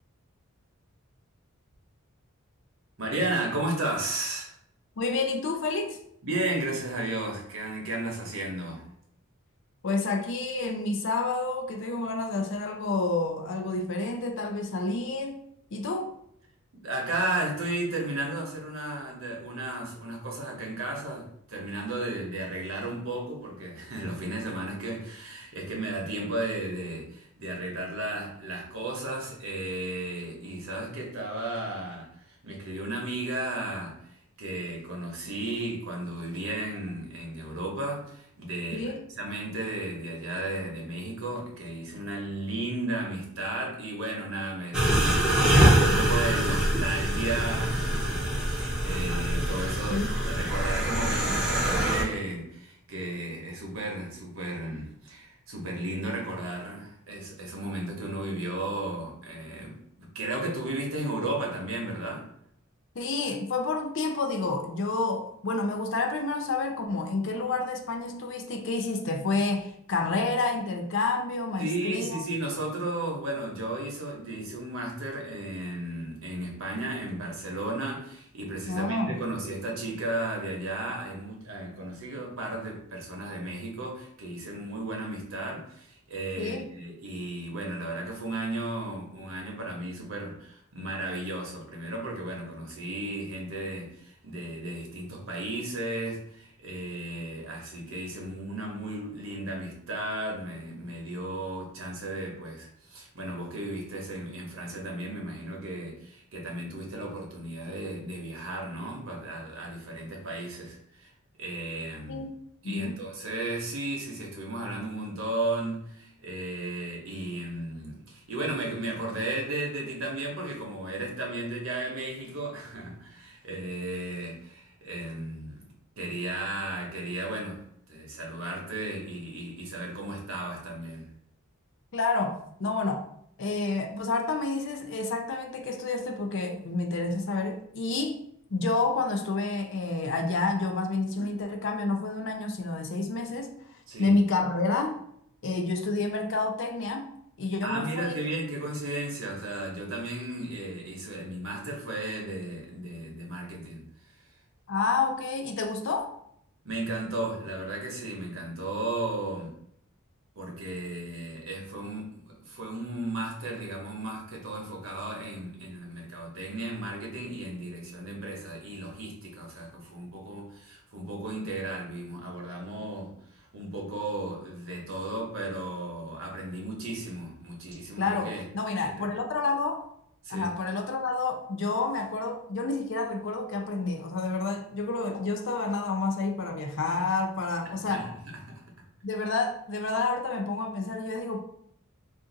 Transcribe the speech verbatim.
Mariana, ¿cómo estás? Muy bien, ¿y tú, Félix? Bien, gracias a Dios. ¿Qué, qué andas haciendo? Pues aquí en mi sábado que tengo ganas de hacer algo, algo diferente, tal vez salir. ¿Y tú? Acá estoy terminando de hacer una, de- unas, unas cosas acá en casa, terminando de, de arreglar un poco, porque los fines de semana es que, es que me da tiempo de, de- de arreglar la- las cosas. Eh, y sabes que estaba, me escribió una amiga que conocí cuando vivía en, en Europa, de, Sí. precisamente de, de allá de, de México, que hice una linda amistad y bueno, nada, me, me dio un poco de nostalgia, eh, todo eso, Mm. recordar esos momentos. La verdad que, que es súper, súper, súper lindo recordar es- esos momentos que uno vivió. Eh, creo que tú viviste en Europa también, ¿verdad? Sí, fue por un tiempo, digo, yo, bueno, me gustaría primero saber cómo, en qué lugar de España estuviste y qué hiciste. ¿Fue carrera, intercambio, Sí, maestría? sí, sí, nosotros, bueno, yo hizo, hice un máster en, en España, en Barcelona, y precisamente Oh, conocí a esta chica de allá, hay mu- eh, conocí a un par de personas de México que hice muy buena amistad, sí. eh, y bueno, la verdad que fue un año, un año para mí súper maravilloso, primero porque, bueno, conocí gente de, de- de distintos países. Eh, así que hice una muy linda amistad, me, me dio chance de, pues, bueno, vos que viviste en, en Francia también, me imagino que, que también tuviste la oportunidad de, de viajar, ¿no? Pa- A, a diferentes países. Eh, Sí. y Ujú. entonces, sí, sí, sí, estuvimos hablando un montón. eh, y, mm, y bueno, me, me acordé de, de ti también porque como eres también de allá de México, eh, em, quería, quería, bueno, eh, saludarte y, y- y saber cómo estabas también. Claro, no, bueno, eh, pues ahorita me dices exactamente qué estudiaste porque me interesa saber. Y yo cuando estuve eh, allá, yo más bien hice un intercambio, no fue de un año, sino de seis meses de mi Sí. carrera. Eh, yo estudié mercadotecnia y yo Ah, me mira, qué fui. bien, qué coincidencia. O sea, yo también eh, hice, mi máster fue de, de de marketing. Ah, ok, ¿y te gustó? Me encantó, la verdad que sí, me encantó porque eh, fue un, fue un máster, digamos, más que todo enfocado en, en mercadotecnia, en marketing y en dirección de empresas y logística, o sea, que fue un poco, fue un poco integral, vimos, abordamos un poco de todo, pero aprendí muchísimo, muchísimo, creo Claro, que, no, mira, por el que- otro lado, ajá, sí. por el otro lado, yo me acuerdo, yo ni siquiera recuerdo qué aprendí, o sea, de verdad, yo creo, yo estaba nada más ahí para viajar, para, o sea, de verdad, de verdad ahorita me pongo a pensar y yo digo,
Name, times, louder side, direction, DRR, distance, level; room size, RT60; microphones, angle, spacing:
voice 1, 3.0-4.5 6.2-8.9 16.7-62.3 71.6-111.1 111.4-112.3 112.6-125.6 126.0-127.6 127.9-131.1 143.9-144.2 147.6-153.9 156.6-159.5 160.4-178.4 179.0-179.1 180.2-180.5 187.6-188.0 188.5-188.6, right 2 dB, 70° right, -1 dB, 0.9 m, -34 dB
voice 2, 5.0-6.0 9.8-15.4 15.7-16.1 38.7-39.0 49.9-50.1 63.0-72.2 78.7-79.2 86.4-86.7 112.1-112.4 112.6-113.0 131.9-133.1 133.4-138.1 138.5-143.5 144.0-145.0 145.4-147.1 147.4-148.2 154.7-156.1 178.0-179.9 180.3-188.1 189.0-191.4, left 3 dB, 60° left, 5 dB, 0.5 m, -29 dB
sound 1, 44.7-52.0, right 1 dB, 5° right, 0.7 m, -24 dB
2.5 x 2.5 x 3.8 m, 0.69 s
head